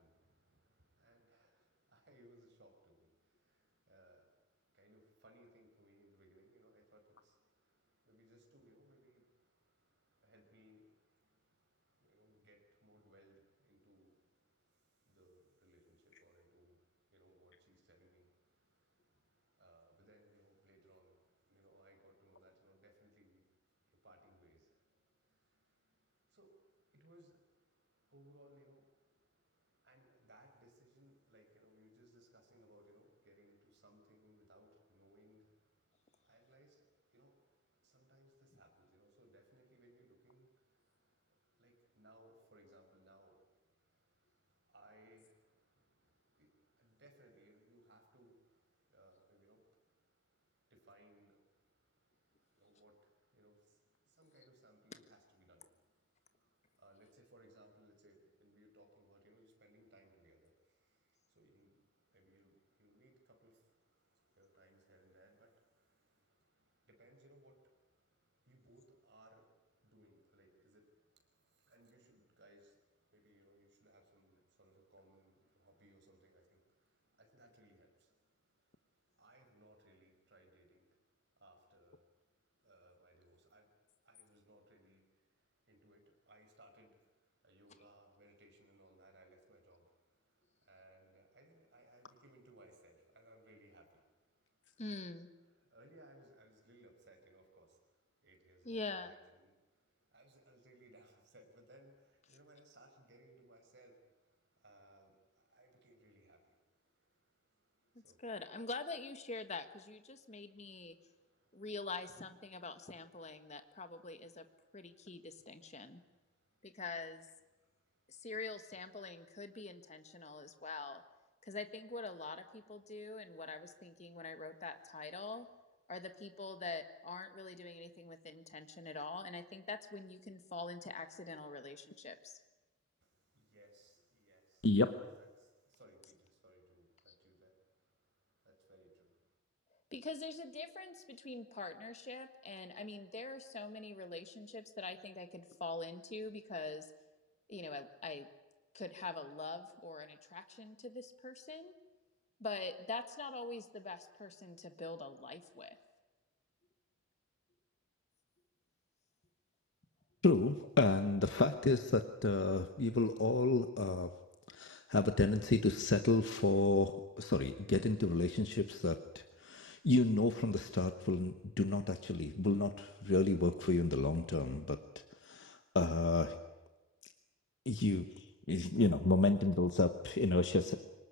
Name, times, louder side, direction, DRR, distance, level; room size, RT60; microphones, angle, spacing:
voice 1, 2.1-2.7 3.9-4.2 4.8-6.7 8.2-9.2 10.3-10.8 12.2-12.6 12.8-13.3 13.7-14.1 15.2-15.3 15.6-15.8 16.2-16.6 17.2-17.5 18.0-18.2 19.6-21.0 21.6-22.7 23.2-23.3 24.0-24.5 26.4-26.5 27.0-27.3 28.1-28.8 29.9-30.5 31.0-32.1 32.5-33.6 33.8-34.7 35.0-35.4 36.3-36.7 37.1-37.3 38.0-38.3 38.6-40.4 41.6-41.7 42.0-43.3 44.7-45.2 47.0-48.3 49.0-49.6 50.9-51.3 52.6-52.9 53.4-53.5 54.2-54.9 55.4-55.6 56.8-57.1 57.3-58.1 58.4-60.4 61.4-61.7 62.3-62.5 62.8-63.1 64.4-65.3 67.0-67.5 68.5-68.8 69.1-69.3 69.9-70.5 70.7-70.8 71.7-72.6 73.3-74.2 74.6-75.2 75.8-76.3 77.3-77.9 79.2-80.6 81.4-82.0 82.7-83.6 84.3-85.0 85.7-86.0 86.3-86.9 87.5-89.8 90.7-93.8 95.7-97.7 98.2-98.6 100.1-101.1 101.3-101.9 102.3-103.9 104.6-105.1 105.6-106.4 108.0-108.2 133.5-133.9 134.3-134.4 135.8-136.0 136.4-136.8 138.7-138.9, right 1 dB, 55° right, 3 dB, 5.3 m, -63 dB
voice 2, 94.8-95.3 98.6-99.1 102.3-102.4 108.2-110.9 111.5-114.4 114.7-116.0 116.6-117.3 118.1-121.0 121.4-125.5 125.9-132.4 136.0-136.1 137.1-137.2 139.7-146.9 147.5-148.3 148.7-151.7 152.4-155.8, left 3 dB, 35° left, 10 dB, 1.6 m, -45 dB
voice 3, 160.2-164.1 164.5-174.8 175.2-176.4 177.7-180.7, left 2 dB, 65° left, 9 dB, 0.9 m, -31 dB
24.0 x 19.5 x 9.8 m, 1.1 s
head